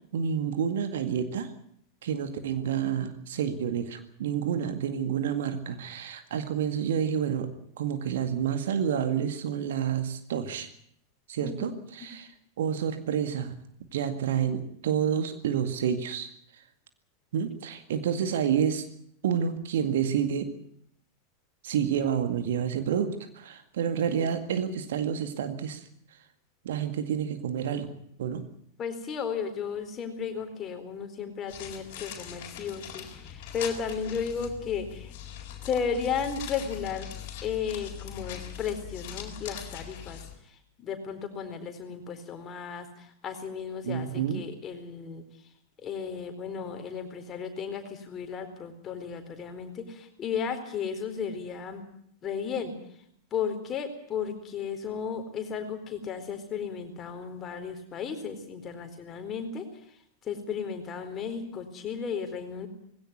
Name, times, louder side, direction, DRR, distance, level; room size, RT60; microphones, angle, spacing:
voice 1, 0.1-1.5 2.0-7.5 7.8-10.7 11.3-12.3 12.6-13.5 13.9-16.3 17.3-18.8 19.2-20.5 21.6-25.8 26.6-27.9 28.2-28.5 43.8-44.4, right 8 dB, 60° right, 8 dB, 2.1 m, -29 dB
voice 2, 28.8-35.1 35.6-37.1 37.4-45.2 45.8-51.8 52.2-52.7 53.3-59.7 60.2-62.7, left 6 dB, 25° left, 6 dB, 4.3 m, -34 dB
sound 1, 31.5-40.4, left 10 dB, 50° left, 4.3 m, -41 dB
19.5 x 17.0 x 9.5 m, 0.68 s
figure-of-eight pair, 90°, 0 cm